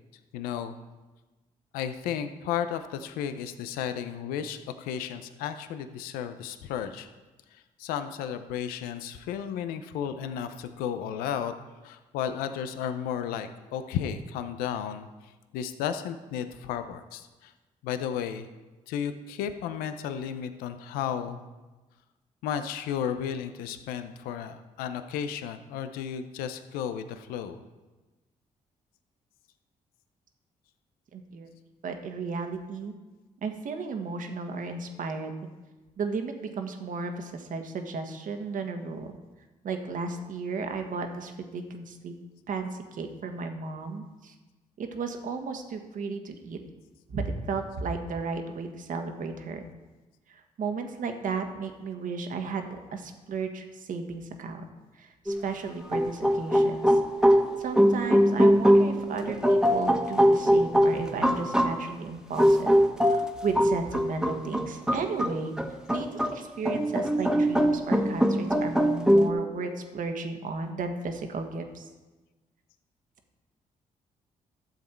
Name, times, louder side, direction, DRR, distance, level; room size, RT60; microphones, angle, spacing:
voice 1, 0.3-0.7 1.7-7.1 7.5-11.5 11.8-15.1 15.5-17.5 17.8-18.5 18.9-21.4 22.4-27.6, left 8 dB, 90° left, 10 dB, 0.6 m, -33 dB
voice 2, 31.1-31.5 31.8-32.9 33.4-35.3 36.0-39.1 39.6-42.1 42.5-44.3 44.8-46.6 47.1-49.7 50.3-54.6 54.9-62.8 63.0-65.5 65.9-71.9, right 4 dB, 65° right, 5 dB, 1.5 m, -34 dB
sound 1, 55.3-55.5 55.9-61.7 62.4-66.4 66.6-69.3, equal, 5° right, 1.5 m, -22 dB
13.0 x 7.4 x 4.5 m, 1.2 s
supercardioid pair, 55°, 15 cm